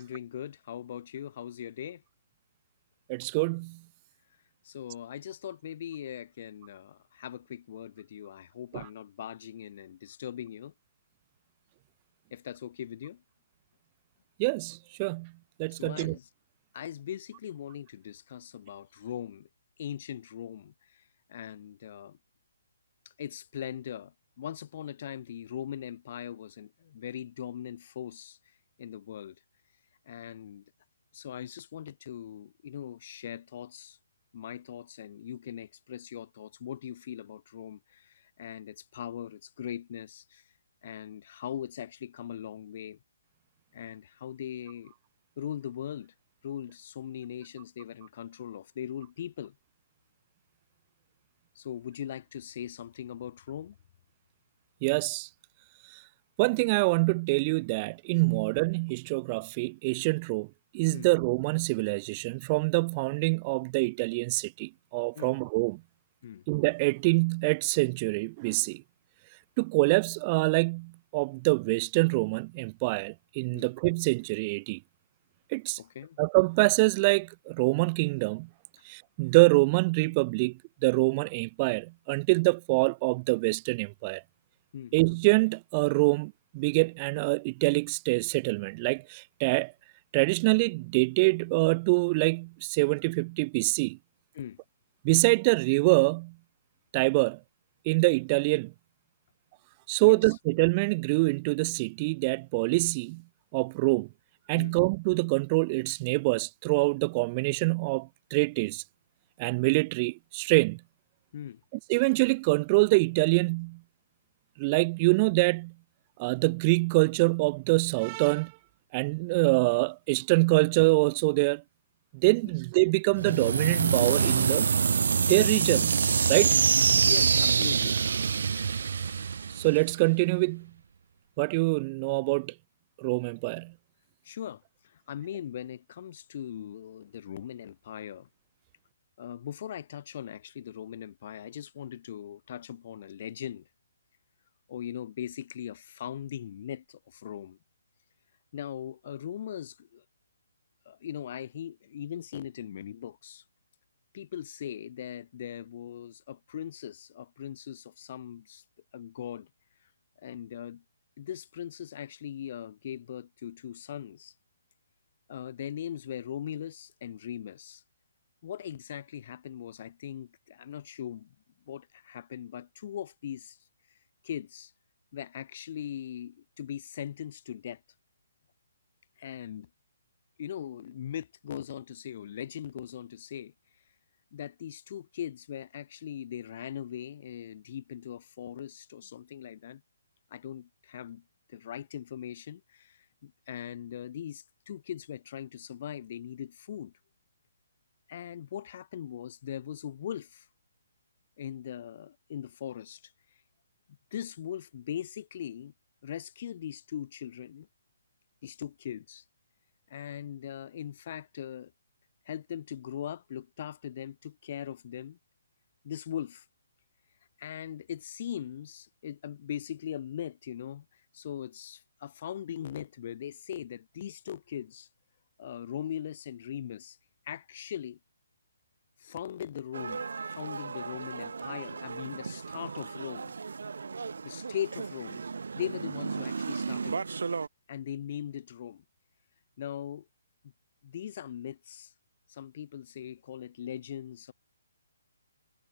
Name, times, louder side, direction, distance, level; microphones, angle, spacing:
voice 1, 0.0-2.0 4.6-10.7 12.3-13.2 15.7-16.3 16.7-19.5 19.8-21.0 21.3-22.2 23.0-28.4 28.8-29.4 30.1-30.6 31.1-34.0 34.3-40.4 40.8-43.0 43.7-44.9 45.4-46.1 46.4-49.5 51.5-53.8 60.9-61.1 65.1-65.4 66.2-66.4 73.5-73.7 75.8-76.2 84.7-84.9 94.3-94.6 100.0-100.4 104.5-104.8 111.3-111.6 127.0-128.0 134.2-138.3 139.2-143.7 144.7-147.6 148.5-150.0 150.9-153.4 154.1-158.6 158.9-159.5 160.2-160.8 161.2-164.3 165.3-167.8 168.4-171.3 171.7-173.6 174.2-174.7 175.1-177.8 179.2-179.7 180.4-183.5 184.3-189.8 190.3-191.2 191.5-196.9 198.1-200.5 201.4-203.1 204.1-205.7 206.0-207.7 208.4-209.2 209.9-211.7 212.3-215.2 215.8-216.4 217.4-220.8 221.1-224.9 225.4-227.0 227.3-228.0 229.0-230.0 230.3-233.3 234.2-235.3 235.5-237.1 237.7-238.8 239.6-240.1 240.8-241.9 242.3-244.3, left 10 dB, 35° left, 2.6 m, -40 dB
voice 2, 3.1-3.8 14.4-15.3 15.6-16.2 54.8-55.3 56.4-60.5 60.7-65.8 66.5-68.8 69.6-74.8 75.5-75.8 76.2-78.5 78.9-80.5 80.8-84.2 84.9-89.7 90.1-94.0 95.0-96.3 96.9-97.4 97.9-98.7 99.9-103.2 103.5-104.1 104.5-108.8 109.4-110.8 111.9-113.8 114.6-115.7 116.2-118.5 118.9-121.6 122.2-124.7 125.3-126.0 126.3-126.6 129.6-130.7 131.4-132.5 133.0-133.7, right 25 dB, 20° right, 0.5 m, -25 dB
landing reverb, 123.2-130.1, right 6 dB, 60° right, 1.0 m, -24 dB
sound 1, 229.7-237.5, right 5 dB, 80° right, 1.4 m, -36 dB
hypercardioid pair, 170°, 0 cm